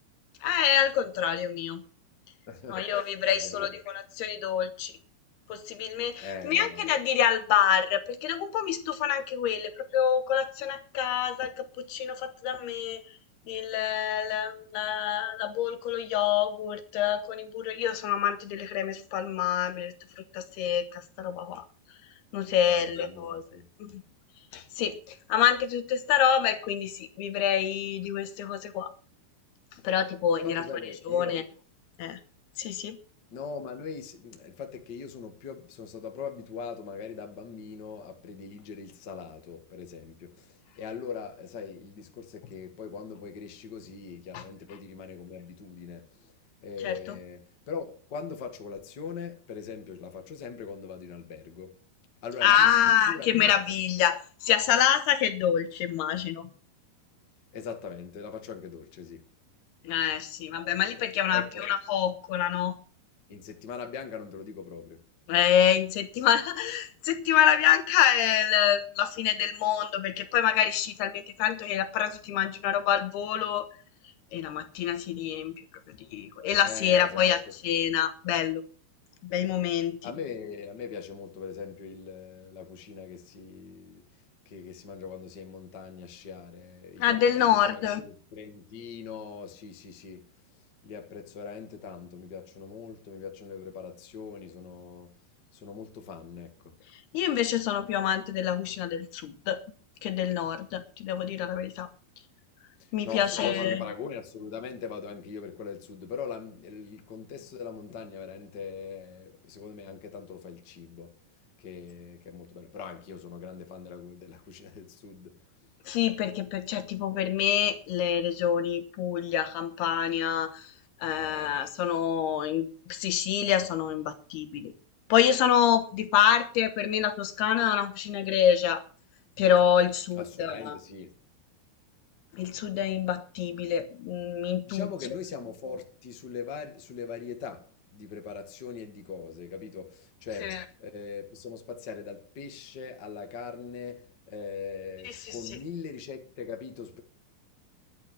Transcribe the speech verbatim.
Ah, è al contrario mio. No, io vivrei solo di colazioni dolci. Possibilmente, Eh, neanche da dire al bar, perché dopo un po' mi stufano anche quelle, proprio colazione a casa, il cappuccino fatto da me, il- la, la, la bowl con lo yogurt, con il burro. Io sono amante delle creme spalmabili, frutta secca, sta roba qua, Nutelle, certo. cose. Mhm. Sì, amante di tutta sta roba e quindi sì, vivrei di queste cose qua. Però tipo No, nella tua guarda, io... regione, eh, sì, sì. No, ma noi, si- il fatto è che io sono più, ab- sono stato proprio abituato magari da bambino a prediligere il salato, per esempio. E allora, eh, sai, il discorso è che poi quando poi cresci così, chiaramente poi ti rimane come abitudine. Certo. Eh, però quando faccio colazione, per esempio, la faccio sempre quando vado in albergo. Allora lì Ah, che sicuramente, meraviglia! Sia salata che dolce, immagino. esattamente, la faccio anche dolce, sì. Eh sì, vabbè, ma lì perché è una, più Ecco, una coccola, no? in settimana bianca non te lo dico proprio. Eh, in settimana, settimana bianca è l- la fine del mondo, perché poi magari sci talmente tanto che a pranzo ti mangi una roba al volo e la mattina si riempie proprio di... E la Eh, sera poi a esatto. cena, bello, bei A momenti. me, a me piace molto, per esempio, il- la cucina che si, che, che si mangia quando si è in montagna a sciare, i Ah, del piatti nord. tipici del Trentino, sì, sì, sì, li apprezzo veramente tanto, mi piacciono molto, mi piacciono le preparazioni, sono, sono molto fan, ecco. Io invece sono più amante della cucina del sud che del nord, ti devo dire la verità. Mi No, se devo fare un piace... paragone, assolutamente vado anche io per quella del sud, però la- il contesto della montagna veramente, secondo me, anche tanto lo fa il cibo, che, che è molto bello. Però anche io sono grande fan della, cu- della cucina del sud. Sì, perché per, cioè, tipo per me le regioni Puglia, Campania, eh, sono in Sicilia sono imbattibili. Poi io sono di parte, per me la Toscana è una cucina egregia, però il sud, Assolutamente sì. il sud è imbattibile, mm, in Diciamo che noi tutto. siamo forti sulle, vari- sulle varietà di preparazioni e di cose, capito? Sì, Cioè, eh, possiamo spaziare dal pesce alla carne, sì, eh, sì, con sì. mille ricette, capito?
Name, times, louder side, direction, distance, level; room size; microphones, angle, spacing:
voice 1, 0.4-1.8 2.7-4.9 5.5-13.0 13.5-21.6 22.3-23.4 23.8-24.0 24.5-28.9 29.8-30.7 31.1-31.4 32.0-32.2 32.6-33.0 44.3-44.4 46.8-47.0 52.4-56.5 59.8-62.8 65.3-73.7 74.3-75.6 76.1-78.6 79.2-80.1 87.0-88.0 97.1-99.6 100.0-101.9 102.9-103.8 115.9-120.7 121.0-124.7 125.1-128.8 129.4-130.8 132.3-134.9 140.4-140.6 145.0-145.4, left 10 dB, 75° left, 3.1 m, -26 dB
voice 2, 2.5-2.8 3.3-3.7 6.2-6.9 22.6-23.7 30.4-31.4 33.3-46.3 46.6-51.8 52.2-53.8 57.5-59.3 61.3-61.7 63.3-65.0 76.6-77.5 80.0-84.0 84.4-90.3 90.8-95.2 95.5-96.7 102.8-111.1 111.6-115.4 121.1-121.6 130.1-131.1 134.7-147.0, left 6 dB, 40° left, 1.6 m, -41 dB
11.5 x 11.0 x 7.0 m
omnidirectional pair, 4.8 m